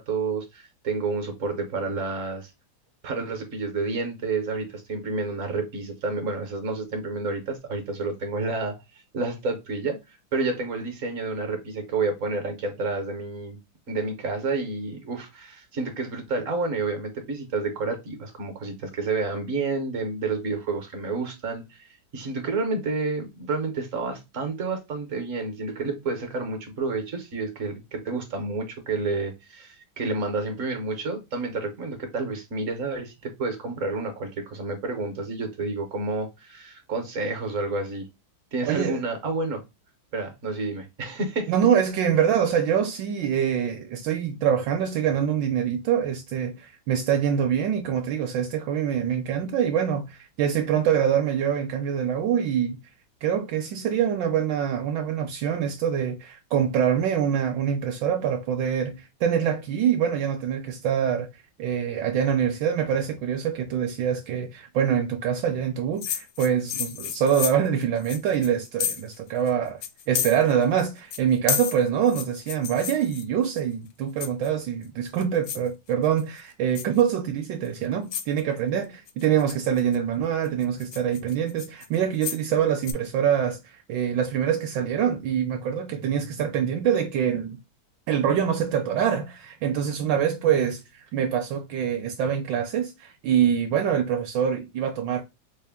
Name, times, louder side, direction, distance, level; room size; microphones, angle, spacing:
voice 1, 0.0-2.5 3.0-8.7 9.1-13.6 13.9-38.1 38.5-39.6 40.1-41.5, right 3 dB, 55° right, 0.9 m, -30 dB
voice 2, 38.6-39.0 41.5-52.8 53.2-69.8 70.1-87.6 88.1-95.2, right 8 dB, 75° right, 1.2 m, -25 dB
sound 1, 66.0-69.2 69.5-69.6 69.8-70.8 71.1-73.6 74.2-74.6 75.1-75.7 76.1-76.4 76.8-77.0 77.7-77.8 78.1-78.4 79.1-80.0 80.5-82.5 82.8-82.9, left 9 dB, 75° left, 0.9 m, -31 dB
4.3 x 2.1 x 3.4 m
omnidirectional pair, 2.1 m